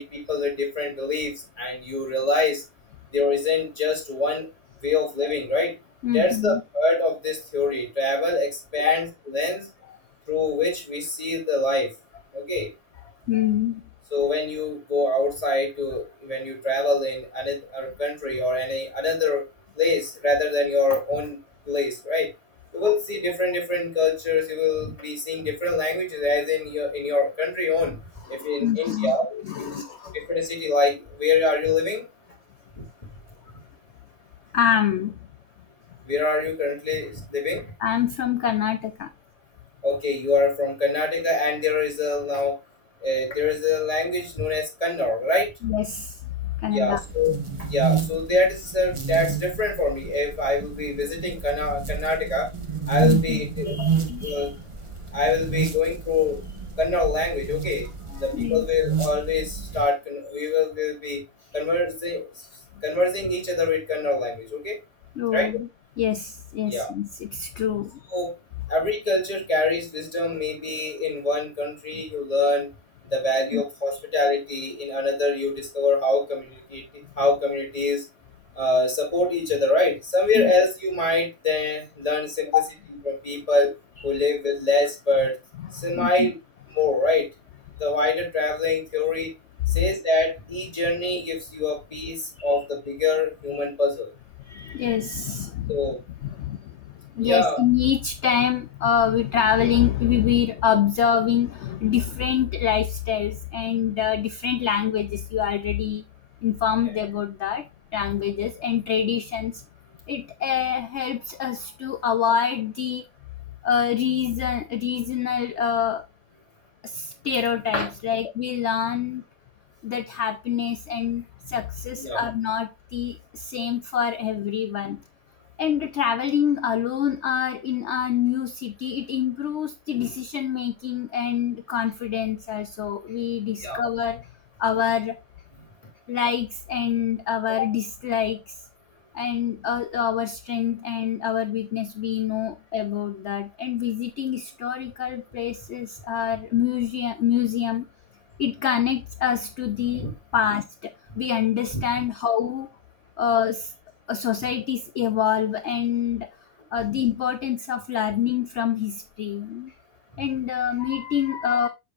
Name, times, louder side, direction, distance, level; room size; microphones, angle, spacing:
voice 1, 0.0-2.6 3.1-4.5 4.8-5.8 6.1-9.7 10.3-11.9 12.3-12.7 14.1-19.4 19.8-21.4 21.7-22.3 22.7-28.0 28.3-29.2 29.6-29.8 30.1-32.0 32.8-32.9 36.0-37.7 39.8-42.6 43.0-45.5 46.7-47.3 47.6-52.5 52.8-54.5 55.1-56.4 56.8-57.9 58.2-61.2 61.5-62.3 62.8-64.7 65.3-65.5 66.7-66.9 68.1-68.3 68.7-72.7 73.1-76.8 77.2-78.0 78.6-82.6 83.1-83.7 84.0-85.4 85.7-86.3 86.7-87.3 87.8-89.3 89.7-94.1 95.7-96.0 97.2-97.6 117.7-117.9 121.9-122.2 133.6-133.8 149.9-150.1 151.7-151.9, left 3 dB, 20° left, 3.0 m, -24 dB
voice 2, 6.0-6.6 8.9-9.0 13.3-13.8 28.3-30.2 34.5-35.2 37.8-39.1 45.6-46.2 46.6-47.0 53.0-53.4 53.7-54.2 58.1-58.7 65.2-65.7 66.0-68.0 71.9-72.0 73.5-73.6 80.3-80.5 82.5-82.6 85.6-86.3 89.6-89.8 92.4-92.6 94.5-96.0 96.2-96.8 97.1-106.0 106.4-109.6 110.1-113.0 113.6-116.1 116.8-119.2 119.8-125.0 125.6-134.3 134.6-135.2 136.1-138.5 139.1-147.9 148.4-152.7 153.2-153.7 154.1-156.3 156.7-159.7 160.2-161.7, left 9 dB, 85° left, 0.6 m, -25 dB
sound 1, 47.0-59.8, right 7 dB, 20° right, 1.1 m, -29 dB
7.8 x 6.8 x 2.5 m
omnidirectional pair, 1.7 m